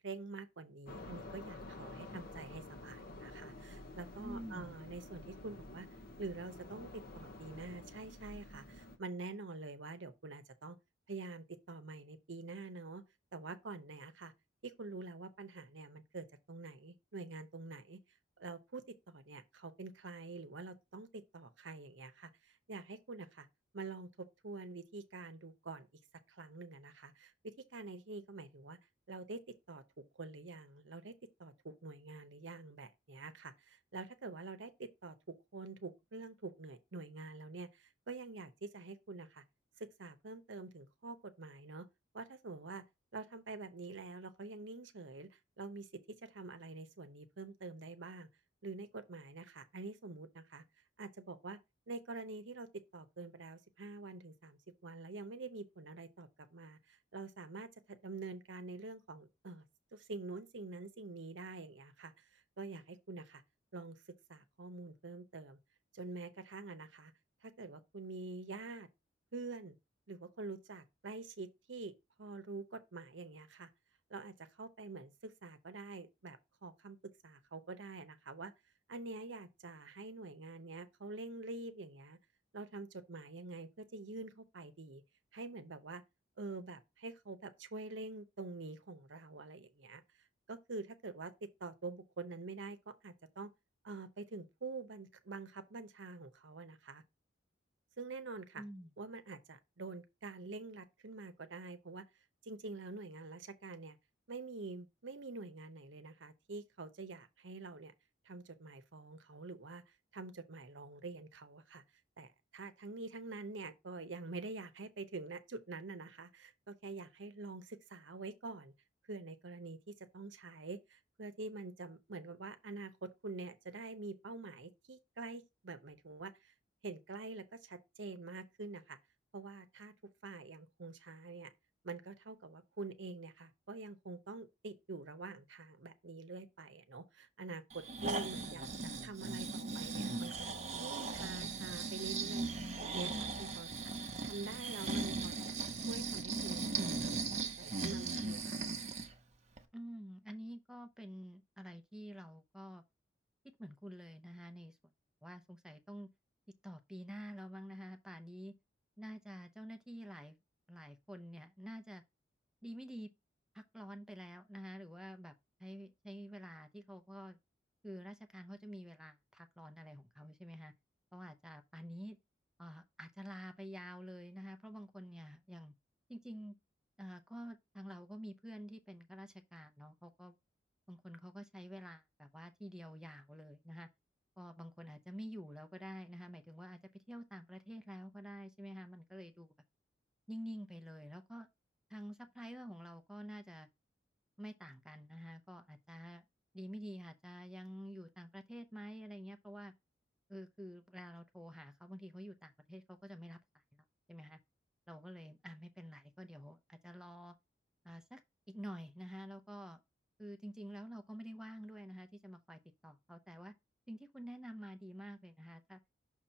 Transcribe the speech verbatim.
เคร่งมากกว่านี้ อันนี้ก็อยากขอให้ทำใจให้สบายนะคะ แล้วก็ อืเอ่อ ม ในส่วนที่คุณบอกว่า หรือเราจะต้องติดต่อปีหน้า ใช่ ๆ ค่ะ มันแน่นอนเลยว่า เดี๋ยวคุณอาจจะต้องพยายามติดต่อใหม่ในปีหน้าเนาะ แต่ว่าก่อนเนี้ยค่ะ ที่คุณรู้แล้วว่าปัญหาเนี่ยมันเกิดจากตรงไหน หน่วยงานตรงไหน แล้วผู้ติดต่อเนี่ยเขาเป็นใคร หรือว่าเราจะต้องติดต่อใคร อย่างเงี้ยค่ะ อยากให้คุณน่ะค่ะมาลองทบทวนวิธีการดูก่อนอีกสักครั้งหนึ่งอะนะคะ วิธีการในที่นี้ก็หมายถึงว่า เราได้ติดต่อถูกคนหรือยัง เราได้ติดต่อถูกหน่วยงานหรือยัง แบบเนี้ยค่ะ แล้วถ้าเกิดว่าเราได้ติดต่อถูกคน ถูกเรื่อง ถูกเหนื่อย หน่วยงานแล้วเนี่ย ก็ยังอยากที่จะให้คุณน่ะค่ะศึกษาเพิ่มเติมถึงข้อกฎหมายเนาะว่า ถ้าสมมุติว่าเราทำไปแบบนี้แล้ว แล้วเขายังนิ่งเฉย เรามีสิทธิ์ที่จะทำอะไรในส่วนนี้เพิ่มเติมได้บ้าง หรือในกฎหมายน่ะค่ะ อันนี้สมมุตินะคะ อาจจะบอกว่า ในกรณีที่เราติดต่อเกินไปแล้ว สิบห้า วันถึง สามสิบ วัน แล้วยังไม่ได้มีผลอะไรตอบกลับมา เราสามารถจะ ท ดำเนินการในเรื่องของ เอ่อ ส สิ่งนู้น สิ่งนั้น สิ่งนี้ได้ อย่างเงี้ยค่ะ ก็อยากให้คุณน่ะค่ะลองศึกษาข้อมูลเพิ่มเติม จนแม้กระทั่งอะนะคะ ถ้าเกิดว่าคุณมีญาติ เพื่อน หรือว่าคนรู้จักใกล้ชิดที่พอรู้กฎหมาย อย่างเงี้ยค่ะ เราอาจจะเข้าไปเหมือนศึกษาก็ได้ แบบขอคำปรึกษาเขาก็ได้อะนะคะว่า อันเนี้ยอยากจะให้หน่วยงานเนี้ยเขาเร่งรีบ อย่างเงี้ย เราทำจดหมายยังไงเพื่อจะยื่นเข้าไปดี ให้เหมือนแบบว่า เออ แบบให้เขาแบบช่วยเร่งตรงนี้ของเรา อะไรอย่างเงี้ย ก็คือถ้าเกิดว่าติดต่อตัวบุคคลนั้นไม่ได้ ก็อาจจะต้อง เอ่อ ไปถึงผู้บัน ค บังคับบัญชาของเขาอะนะคะ ซึ่งแน่นอนคอื่ะม ว่า มันอาจจะโดนการเร่งรัดขึ้นมาก็ได้ เพราะว่าจริง ๆ แล้วหน่วยงานราชการเนี่ย ไม่มี ไม่มีหน่วยงานไหนเลยนะคะที่เขาจะอยากให้เราเนี่ยทำจดหมายฟ้องเขา หรือว่าทำจดหมายร้องเรียนเขาอะค่ะ แต่ถ้าทั้งนี้ทั้งนั้นเนี่ย ก็ยังไม่ได้อยากให้ไปถึง ณ จุดนั้นอะนะคะ ก็แค่อยากให้ลองศึกษาเอาไว้ก่อน เผื่อในกรณีที่จะต้องใช้ เพื่อที่มันจะเหมือนกับว่า อนาคตคุณเนี่ยจะได้มีเป้าหมายที่ใกล้ แบบหมายถึงว่า เห็นใกล้แล้วก็ชัดเจนมากขึ้นน่ะค่ะ เพราะว่าถ้าทุกฝ่ายยังคงช้าเนี่ย มันก็เท่ากับว่าคุณเองเนี่ยค่ะ ก็ยังคงต้องติดอยู่ระหว่างทางแบบนี้เรื่อยไปอะเนาะ อนาคตที่อยากจะทำอะไรต่อไปเนี่ย มันก็ยิ่งช้า ๆ ไปเรื่อย ๆ แบบเนี้ยค่ะ คือพอทำ ทำได้แล้วมันพอจะช่วยทำให้คุณเกิดความสบายใจขึ้นมาบ้างไหมคะ? อืม อันนี้ก็เป็นอะไรที่เราก็คิดเหมือนคุณเลยนะคะ ในส่วนว่า สงสัยต้องติดต่อปีหน้าแล้วมั้งนะคะ ป่านนี้น่าจะเจ้าหน้าที่หลาย หลายคนเนี่ย น่าจะดีไม่ดีพักร้อนไปแล้วนะคะ หรือว่าแบบใช้ ใช้เวลาที่เขาก็ คือราชการเขาจะมีเวลาพักร้อนอะไรของเขา ใช่ไหมคะ เขาอาจจะป่านนี้ อ่า อาจจะลาไปยาวเลยนะคะ เพราะบางคนเนี่ย อย่าง จริง ๆ อ่า ก็ทางเราก็มีเพื่อนที่เป็นข้าราชการเนาะ เขาก็ บางคนเขาก็ใช้เวลาแบบว่าทีเดียวยาวเลยนะคะ ก็บางคนอาจจะไม่อยู่แล้วก็ได้นะคะ หมายถึงว่าอาจจะไปเที่ยวต่างประเทศแล้วก็ได้ ใช่ไหมคะ มันก็เลยดูแบบนิ่ง ๆ ไปเลย แล้วก็ทางซัปพลายเออร์ของเราก็น่าจะไม่ต่างกันนะคะ ก็อาจจะดีไม่ดีอาจจะยังอยู่ต่างประเทศไหม อะไรอย่างเงี้ย เพราะว่า เออ คือเวลาเราโทรหาเขา บางทีเขาอยู่ต่างประเทศ เขาก็จะไม่รับสายเรา ใช่ไหมคะ เราก็เลย อะ ไม่เป็นไร ก็เดี๋ยวอาจจะรอ อ่า สักอีกหน่อยนะคะ แล้วก็ คือจริง ๆ แล้วเราก็ไม่ได้ว่างด้วยนะคะที่จะมาคอยติดต่อเขา แต่ว่าสิ่งที่คุณแนะนำมาดีมากเลยนะคะ ถ้า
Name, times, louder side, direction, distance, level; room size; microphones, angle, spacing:
voice 1, 0.0-5.9 6.2-10.8 11.1-13.0 13.3-14.3 14.6-18.0 18.4-23.5 23.7-25.9 26.3-28.8 29.1-29.4 29.7-39.4 39.8-41.9 42.1-42.8 43.1-45.9 46.2-48.3 48.6-50.6 51.0-51.6 51.9-59.6 59.9-63.4 63.7-64.0 64.3-65.6 65.9-67.1 67.4-68.9 69.3-69.8 70.1-71.9 72.2-73.7 74.1-77.0 77.2-78.5 78.9-82.2 82.5-85.0 85.3-86.0 86.4-90.0 90.5-93.5 93.8-97.0 98.0-98.6 99.0-102.1 102.4-104.0 104.3-107.9 108.2-109.8 110.1-111.8 112.2-118.7 119.1-126.5 126.8-129.0 129.3-129.9 130.2-131.5 131.8-140.3 140.7-143.9 144.2-145.4 145.9-148.6, right 3 dB, 75° right, 0.8 m, -47 dB
sound 1, 0.9-9.0, left 2 dB, 55° left, 1.0 m, -50 dB
voice 2, 4.2-4.7 98.6-98.9 149.7-152.8 153.6-154.8 155.2-156.1 156.6-158.5 159.0-160.4 160.7-162.0 162.6-163.1 163.5-165.3 165.6-167.4 167.8-170.7 171.1-172.2 172.6-175.7 176.1-176.6 177.0-180.4 180.9-183.9 184.4-189.5 190.3-191.5 191.9-193.7 194.4-196.2 196.5-199.7 200.3-203.4 204.1-204.4 204.9-207.3 207.8-208.2 208.5-209.8 210.2-213.5 213.9-215.8, equal, 5° right, 0.6 m, -49 dB
Breathing, 137.7-149.1 149.6-149.7, right 3 dB, 35° right, 0.8 m, -38 dB
6.1 x 2.9 x 5.6 m
head